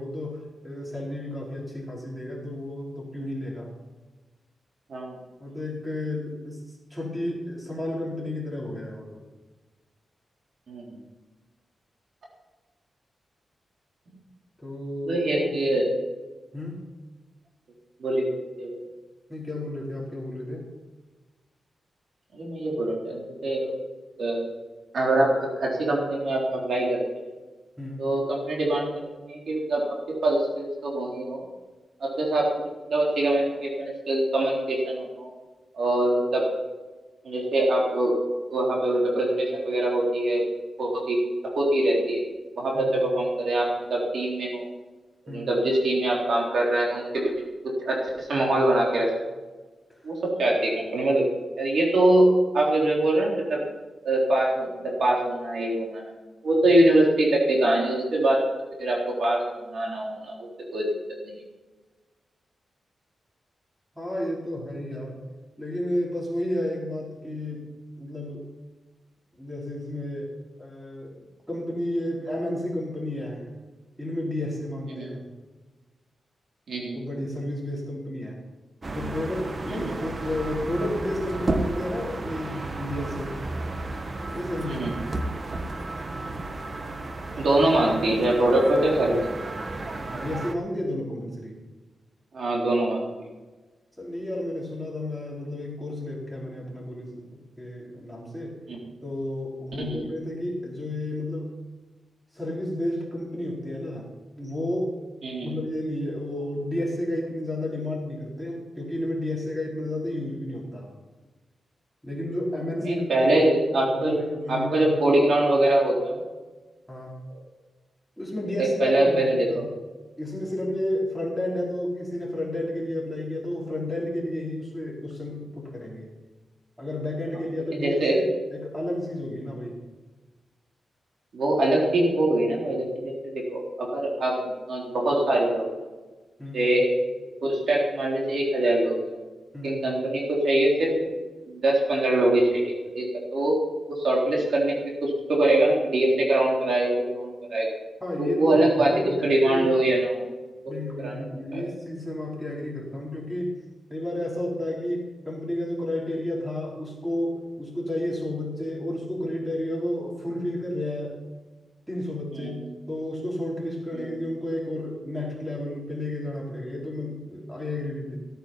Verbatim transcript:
वो तो सैलरी भी काफ़ी अच्छी खासी देगा, तो वो तो क्यों ही लेगा। हाँ। वो तो एक छोटी स्मॉल कंपनी की तरह हो गया वो तो। हम्म। तो तो ये ये हम्म बोलिए बोलिए। नहीं, क्या बोल रहे थे आप, क्या बोल रहे थे? अरे मैं ये बोल रहा था जैसे अ, अगर आप अच्छी कंपनी में आप अप्लाई करते हैं हम्म तो कंपनी डिमांड करती है कि मतलब आपके पास स्किल्स तो हो ही हो, आपके साथ कुछ मतलब अच्छी कम्युनिकेशन स्किल्स कम्युनिकेशन हो, और मतलब जैसे आप वहाँ पे मतलब प्रेजेंटेशन वगैरह होती है, होती होती रहती है, वहाँ पे हम्म अच्छा परफॉर्म करें आप, मतलब टीम में हो, हम्म मतलब जिस टीम में आप काम कर रहे हैं उनके बीच कुछ अच्छे से माहौल बना के रखें, वो सब चाहती है कंपनी मतलब। ये तो आप जो बोल रहे हैं ना, मतलब अ, पास मतलब पास होना है, ये होना है, वो तो यूनिवर्सिटी तक की कहानी है, उसके बाद तो फिर आपको पास होना ना होना उससे कोई दिक्कत नहीं है। हाँ, ये तो है ही यार। लेकिन ये बस वही है एक बात कि मतलब जैसे इसमें कंपनी, एक एमएनसी कंपनी है, इनमें डीएसए मांगते हम्म। हैं। वो हम्म। बड़ी सर्विस बेस्ड कंपनी है। जो प्रोडक्ट हम्म। जो प्रोडक्ट बेस्ड कंपनी होती है ना, डीएसए ये सब नहीं हम्म। मांगती। दोनों मांगती है, प्रोडक्ट होते हैं सर्विस। डीएसए मांगती है दोनों कंपलसरी। हाँ दोनों मांगती है। सर नहीं यार, मैंने सुना था, मैं मतलब एक कोर्स ले रखा है मैंने अपना कॉलेज के नाम से। हम्म। तो वो हम्म। बोल रहे थे कि जो ये मतलब सर्विस बेस्ड कंपनी होती है ना, वो हम्म। मतलब ये नहीं है, वो डीएसए का इतनी ज़्यादा डिमांड नहीं करते, क्योंकि इनमें डीएसए का इतना ज़्यादा यूज भी नहीं होता। लेकिन जो एमएनसी नहीं पहले कंपनी आपका होती है ना, आपका जब यूनिवर्सिटी। कोडिंग राउंड वगैरह होता है, हाँ, तो इसमें लाइक डीएसए का पहले काम नहीं पहले होता। देखो। इसमें सिर्फ ये फ्रंट एंड है, तो किसी ने फ्रंट एंड के लिए अप्लाई किया तो वो फ्रंट एंड के लिए ही उस पे क्वेश्चन पुट करेंगे। अगर बैक एंड हाँ, के लिए तो लेकिन जैसे डीएसए एक अलग चीज होगी ना भाई। वो अलग चीज हो गई ना भाई, लेकिन जैसे देखो अगर आप अ, बहुत सारे लोग हैं, हम्म जैसे फुल स्टैक मान लीजिए एक हजार लोग हैं, लेकिन हम्म कंपनी को चाहिए सिर्फ दस पंद्रह लोग ही चाहिए, ठीक है, तो वो शॉर्टलिस्ट करने के लिए कुछ तो करेगा ना, डीएसए का राउंड कराएगा, कुछ राउंड कराएगा। हाँ, तो ये वो तो अलग है, बात है कि उसका डिमांड हो या ना हो, वो तो बिल्कुल कराना बिल्कुल, पड़ता ये है। इस चीज से मैं आपकी एग्री करता हूँ, क्योंकि कई बार ऐसा होता है कि कंपनी का जो क्राइटेरिया था, उसको उसको चाहिए सौ बच्चे, और उसको क्राइटेरिया को फुलफिल कर रहे हैं तीन सौ बच्चे। हम्म। तो उसको शॉर्ट लिस्ट करने के हम्म। लिए उनको एक और नेक्स्ट लेवल पे लेके जाना पड़ेगा, ये तो मैं आई एग्री विद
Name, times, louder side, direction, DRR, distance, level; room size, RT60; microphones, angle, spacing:
voice 1, 0.0-3.7 5.4-6.6 6.9-9.2 14.6-15.5 16.5-16.8 19.3-20.6 27.8-28.1 42.7-42.9 45.3-45.5 63.9-65.1 65.6-67.7 68.0-68.4 69.4-70.3 70.6-73.5 74.0-75.3 76.9-78.4 78.9-83.4 84.3-85.1 90.1-91.5 94.0-98.5 99.0-101.5 102.3-104.1 104.4-105.0 105.4-110.9 112.0-113.5 113.8-114.9 116.9-117.1 118.2-119.7 120.2-126.1 126.8-129.8 136.4-136.6 139.5-139.7 148.0-149.7 150.7-153.5 153.9-161.1 161.9-162.6 162.9-168.2, left 1 dB, ahead, -3 dB, 4.6 m, -31 dB
voice 2, 10.7-11.0 15.0-15.9 18.0-18.8 22.3-23.8 24.2-24.4 24.9-27.0 28.0-28.9 29.3-30.0 30.2-31.4 32.0-35.3 35.7-36.5 37.2-38.1 38.5-40.4 40.8-41.2 41.5-42.2 42.6-44.7 45.3-47.3 47.6-49.1 50.0-51.3 51.6-52.3 52.5-53.6 54.0-56.0 56.4-58.4 58.8-60.4 60.7-60.9 61.3-61.4 74.9-75.1 76.7-77.0 79.7-79.9 84.7-84.9 87.4-89.2 92.3-93.1 98.7-98.8 99.8-100.1 105.2-105.5 112.8-114.2 114.5-116.2 117.3-117.4 118.6-119.7 127.7-128.2 131.3-135.8 136.5-136.9 137.4-139.1 139.6-141.0 141.5-143.1 143.3-143.6 143.9-147.8 148.2-150.3 151.0-151.2 151.5-151.6 162.3-162.6 164.0-164.1, right 1 dB, 70° right, -2 dB, 3.6 m, -23 dB
sound 1, 78.8-90.5, right 2 dB, 40° right, 1.3 m, -33 dB
16.5 x 9.3 x 5.8 m, 1.3 s
cardioid pair, 90°, 0 cm